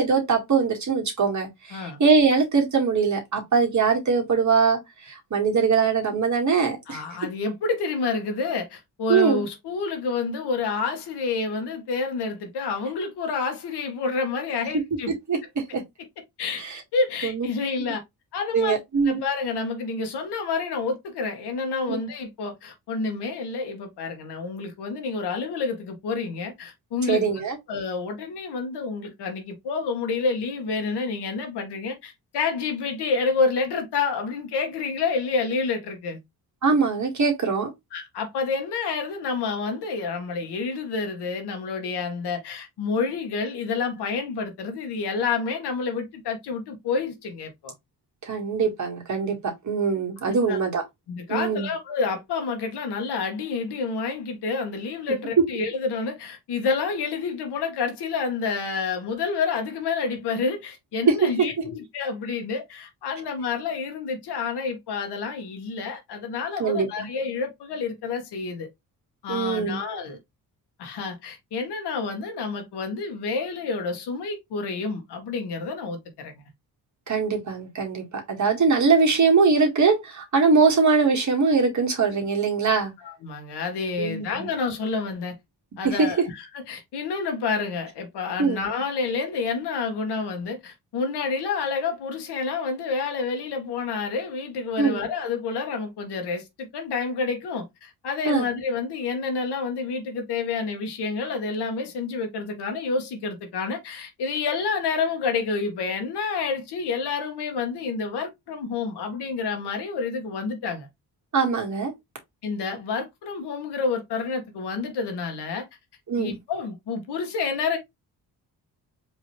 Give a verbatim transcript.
ஏதோ தப்பு வந்துருச்சுன்னு வச்சுக்கோங்க. ம். ஏஐயால திருத்த முடியல. அப்ப அதுக்கு யாரு தேவைப்படுவா? மனிதர்களான நம்ம தானே! ஆ அது எப்படி தெரியுமா இருக்குது? ஒரு ம். ஸ்கூலுக்கு வந்து ஒரு ஆசிரியைய வந்து தேர்ந்தெடுத்துட்டு, அவங்களுக்கு ஒரு ஆசிரியை போடுற மாரி ஆயிடுச்சு. ஒண்ணும் இல்லைங்களா? அது இல்லைங்க. மாதிரி இல்ல ம். பாருங்க, நமக்கு நீங்க சொன்ன மாரி நான் ஒத்துக்கிறேன். என்னன்னா ம். வந்து இப்போ ஒண்ணுமே இல்ல. இப்ப பாருங்க, நான் உங்களுக்கு வந்து நீங்க ஒரு அலுவலகத்துக்கு போறீங்க. உங்களுக்கு சரிங்க. வந்து அ உடனே வந்து உங்களுக்கு அன்னைக்கு போக முடியல, லீவ் வேணும்னா நீங்க என்ன பண்றீங்க? "சாட் ஜிபிடி எனக்கு ஒரு லெட்டர் தா" அப்படின்னு கேட்கிறீங்களா? இல்லையா? லீவ் லெட்டருக்கு. ஆமாங்க. கேட்குறோம். அப்ப அது என்ன ஆயிருது, நம்ம வந்து நம்மள எழுதுறது, நம்மளுடைய அந்த மொழிகள் இதெல்லாம் பயன்படுத்துறது, இது எல்லாமே நம்மள விட்டு டச்ச விட்டு போயிருச்சுங்க இப்போ. கண்டிப்பாங்க. கண்டிப்பா. ம். அது அதுதான். உண்மதான். இந்த ம். காலத்துலாம் வந்து அப்பா, அம்மா கிட்டலாம் நல்ல அடி, இடியும் வாங்கிக்கிட்டு, அந்த லீவ் லெட்டர் எப்படி எழுதணும்னு இதெல்லாம் எழுதிட்டு போனா கடைசியில அந்த முதல்வர் அதுக்கு மேல அடிப்பாரு. என்ன எழுதிருக்க அப்படின்னு. அந்த மாரிலாம் இருந்துச்சு. ஆனா, இப்ப அதெல்லாம் இல்ல. அதனால வந்து கண்டிப்பா. நெறைய இழப்புகள் இருக்க தான் செய்யுது. ம். ஆனால் அஹ என்னன்னா வந்து நமக்கு வந்து வேலையோட சுமை குறையும் அப்படிங்கிறத நான் ஒத்துக்கிறேங்க. கண்டிப்பாங்க. கண்டிப்பா. அதாவது நல்ல விஷயமும் இருக்கு. ஆனா மோசமான விஷயமும் இருக்குன்னு சொல்றீங்க இல்லைங்களா? ஆமாங்க. அதேதாங்க ம். நான் சொல்ல வந்தேன். அத இன்னொன்னு பாருங்க. இப்ப ம். நாளையிலேருந்து என்ன ஆகும்னா வந்து, முன்னாடிலாம் அழகா புருஷன்லாம் வந்து வேலை வெளியில போனாரு, வீட்டுக்கு ம். வருவாரு. அதுக்குள்ள நமக்கு கொஞ்சம் ரெஸ்ட்டுக்கும் டைம் கிடைக்கும். அதே அ. மாதிரி வந்து என்னென்னலாம் வந்து வீட்டுக்கு தேவையான விஷயங்கள், அது எல்லாமே செஞ்சு வைக்கிறதுக்கான, யோசிக்கிறதுக்கான, இது எல்லா நேரமும் கிடைக்கும். இப்ப என்ன ஆயிடுச்சு, எல்லாருமே வந்து இந்த வொர்க் ஃப்ரம் ஹோம் அப்படிங்கிற மாரி ஒரு இதுக்கு வந்துட்டாங்க. ஆமாங்க. இந்த வொர்க் ஃப்ரம் ஹோம்ங்கிற ஒரு தருணத்துக்கு வந்துட்டதுனால, ம். இப்போ பு புருஷன் எந்நேரம்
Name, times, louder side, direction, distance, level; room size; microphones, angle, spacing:
voice 1, 0.0-7.0 9.1-9.4 15.3-15.8 16.6-16.8 17.2-17.5 18.5-19.2 21.9-22.0 27.1-27.6 36.6-37.7 48.2-50.8 51.3-51.7 61.1-61.3 66.6-67.1 69.3-69.8 77.1-82.9 84.0-84.5 85.8-86.1 88.4-88.6 94.8-95.0 98.2-98.5 111.3-111.9 116.1-116.3, right 5 dB, 45° right, 1.9 m, -22 dB
voice 2, 6.9-15.1 16.4-16.6 16.9-18.0 18.3-18.7 19.0-27.3 27.7-36.2 37.9-47.7 50.3-50.6 51.1-68.7 69.2-70.2 70.8-76.3 83.0-85.4 85.8-110.9 112.4-115.7 116.2-117.8, left 4 dB, 80° left, 1.5 m, -29 dB
4.8 x 3.0 x 3.1 m
cardioid pair, 80°, 40 cm